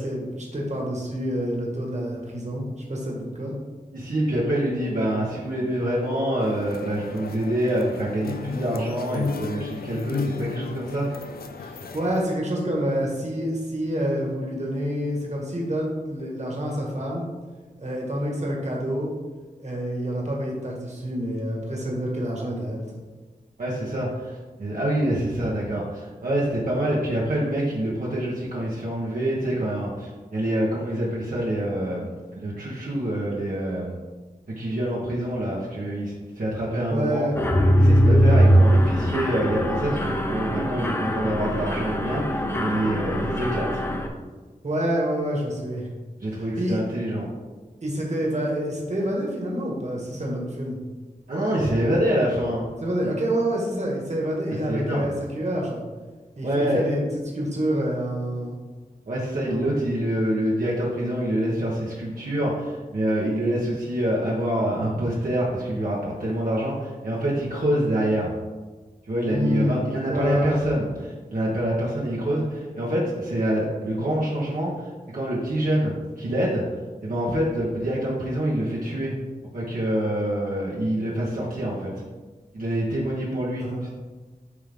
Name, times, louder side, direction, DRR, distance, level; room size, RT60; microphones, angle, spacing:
voice 1, 0.0-3.5 11.6-17.3 17.8-19.1 19.6-22.8 36.9-37.4 44.6-45.9 46.4-46.8 47.8-50.8 52.8-55.8 56.4-57.0 57.3-58.6 59.5-59.7 69.3-69.7 70.1-70.6 83.6-83.9, equal, 50° right, -2 dB, 1.8 m, -27 dB
voice 2, 3.9-11.1 23.6-34.0 34.6-37.3 37.8-43.8 46.2-47.3 51.3-52.6 53.0-53.1 54.6-55.1 56.4-56.8 59.1-68.3 69.0-76.6 77.0-79.1 79.5-82.0 82.5-83.9, right 1 dB, 70° right, -6 dB, 1.2 m, -26 dB
sound 1, 6.4-12.4, left 4 dB, 90° left, 0.5 m, -33 dB
Mechanisms, 37.4-44.1, equal, 15° left, 0.8 m, -21 dB
9.5 x 3.6 x 3.7 m, 1.3 s
wide cardioid pair, 70°, 15 cm